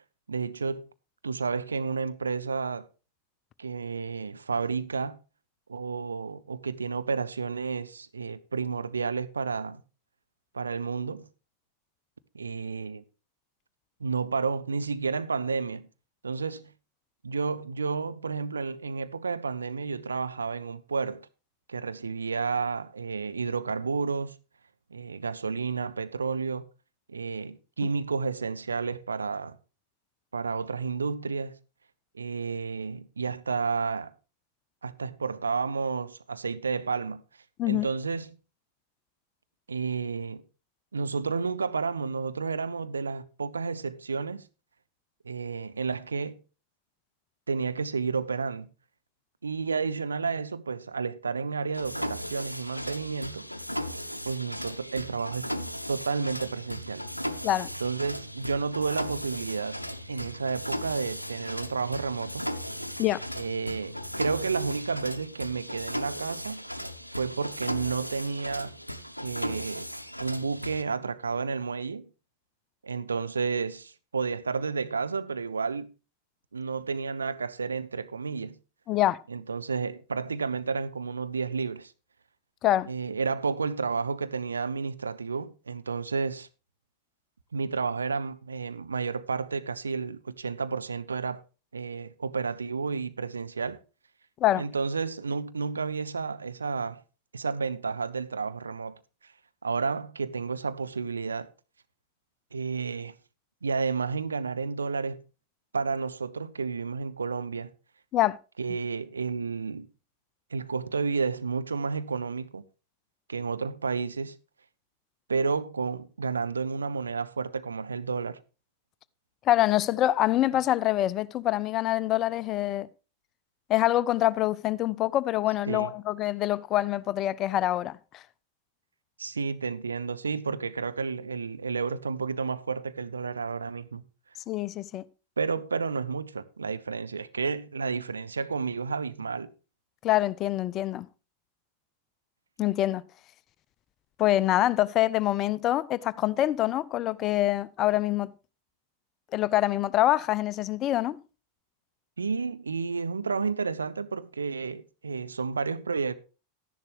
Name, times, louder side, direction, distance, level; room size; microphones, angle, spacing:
voice 1, 0.3-0.8 1.2-2.9 3.6-5.2 5.7-9.8 10.5-11.3 12.3-13.0 14.0-15.9 16.2-16.7 17.2-21.3 21.7-24.4 24.9-26.6 27.1-29.6 30.3-31.6 32.1-34.1 34.8-37.2 37.7-38.4 39.7-40.4 40.9-44.4 45.2-46.4 47.5-48.7 49.4-53.5 54.2-55.6 55.9-57.0 57.8-59.8 60.1-62.5 63.3-66.6 67.2-68.8 69.2-69.9 70.2-72.1 72.8-75.9 76.5-78.6 79.3-81.9 82.9-86.5 87.5-91.4 91.7-93.8 94.6-97.0 97.3-99.0 99.6-101.5 102.5-103.1 103.6-105.2 105.7-107.7 108.6-109.9 110.5-112.6 113.3-114.4 115.3-118.4 125.7-125.9 129.2-134.0 135.4-139.5 152.2-156.1, right 5 dB, 75° right, 0.6 m, -31 dB
Mechanisms, 51.7-70.8, equal, 90° left, 0.6 m, -36 dB
voice 2, 78.9-79.2 82.6-82.9 94.4-94.6 108.1-108.4 119.4-122.9 123.7-128.2 134.5-135.0 140.0-141.1 142.6-143.0 144.2-148.3 149.3-151.2, left 14 dB, 35° left, 0.5 m, -25 dB
12.0 x 10.5 x 3.4 m
figure-of-eight pair, 90°, 0 cm